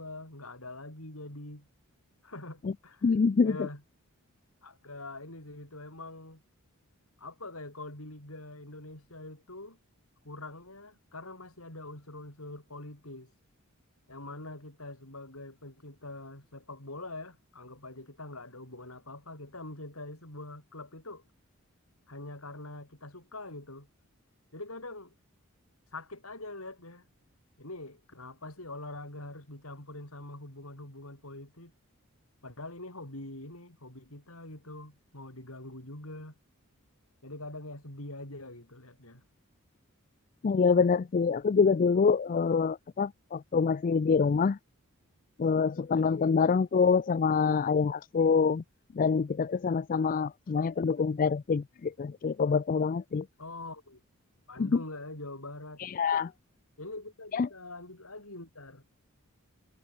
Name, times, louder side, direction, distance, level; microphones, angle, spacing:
voice 1, 0.0-1.7 2.2-3.1 3.4-3.8 4.6-6.4 7.2-9.8 10.2-13.3 14.1-21.2 22.1-23.9 24.5-25.1 25.9-27.1 27.6-31.7 32.4-36.3 37.2-39.2 53.4-54.0 54.5-55.8 56.1-56.3 56.8-58.8, left 2 dB, 75° left, 7.8 m, -44 dB
voice 2, 3.0-3.7 40.4-44.6 45.4-48.6 48.9-53.3 54.6-54.7 55.8-56.3 57.3-57.5, left 5 dB, 40° left, 0.3 m, -26 dB
head